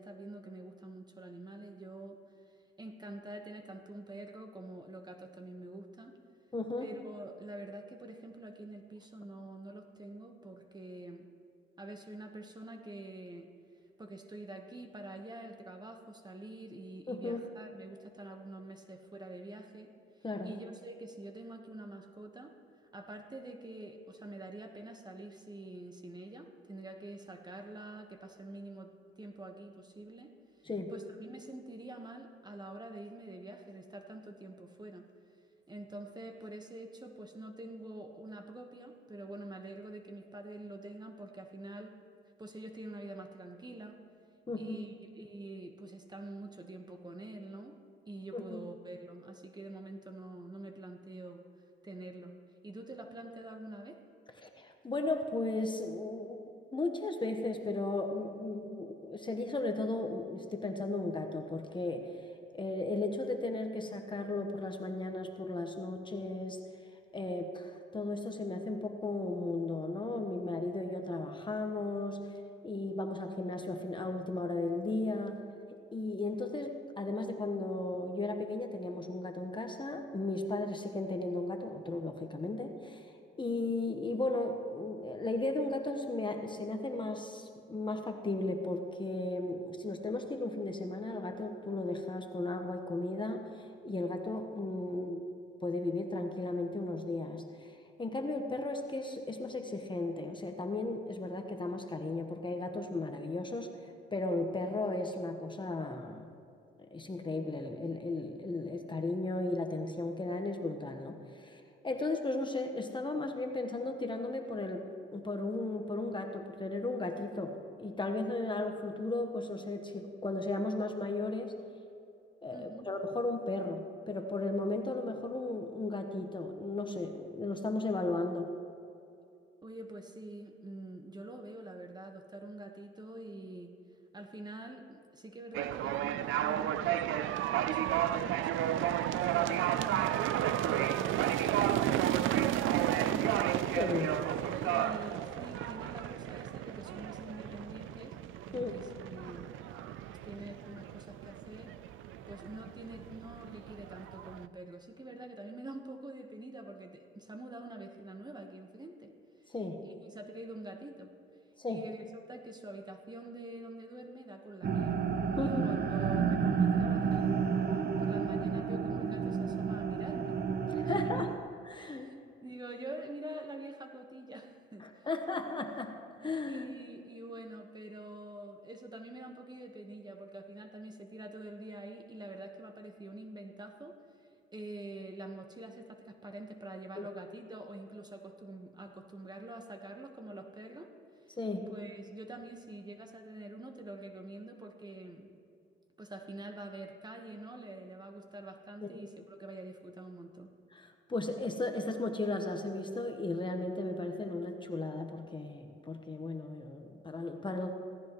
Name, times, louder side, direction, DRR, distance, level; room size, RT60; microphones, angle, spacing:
voice 1, 0.0-2.2 2.8-6.2 6.8-11.3 11.8-13.5 14.0-22.5 22.9-30.3 30.9-35.1 35.7-42.0 42.4-44.0 44.5-47.8 48.1-51.4 51.8-52.4 52.6-54.0 122.5-122.9 129.6-133.8 134.1-143.7 144.6-148.2 148.5-149.5 150.1-151.7 152.3-159.1 159.4-159.5 159.8-161.1 161.7-165.0 165.4-167.3 168.0-170.4 170.8-171.3 171.7-175.1 176.5-191.4 191.7-195.3 196.0-200.5, right 2 dB, 20° right, 4 dB, 1.3 m, -46 dB
voice 2, 6.5-6.9 17.1-17.4 20.2-20.5 30.7-30.9 44.5-44.8 48.3-48.6 54.4-56.4 56.7-62.1 62.5-66.6 67.1-72.2 72.6-75.4 75.9-83.0 83.4-95.2 95.6-97.7 98.0-103.7 104.1-106.3 106.9-114.8 115.1-121.5 122.4-128.5 143.8-144.2 148.5-148.8 159.5-159.8 161.6-161.8 165.4-165.7 170.7-171.3 171.7-172.1 174.8-175.9 176.2-176.7 187.0-187.1 191.4-191.7 198.8-198.9 200.7-207.7, left 2 dB, 25° left, 5 dB, 1.2 m, -35 dB
sound 1, 135.5-154.5, right 12 dB, 85° right, 0.4 m, -32 dB
sound 2, 164.6-171.4, right 6 dB, 50° right, 0.9 m, -31 dB
17.5 x 14.0 x 3.1 m, 2.6 s
cardioid pair, 90°, 20 cm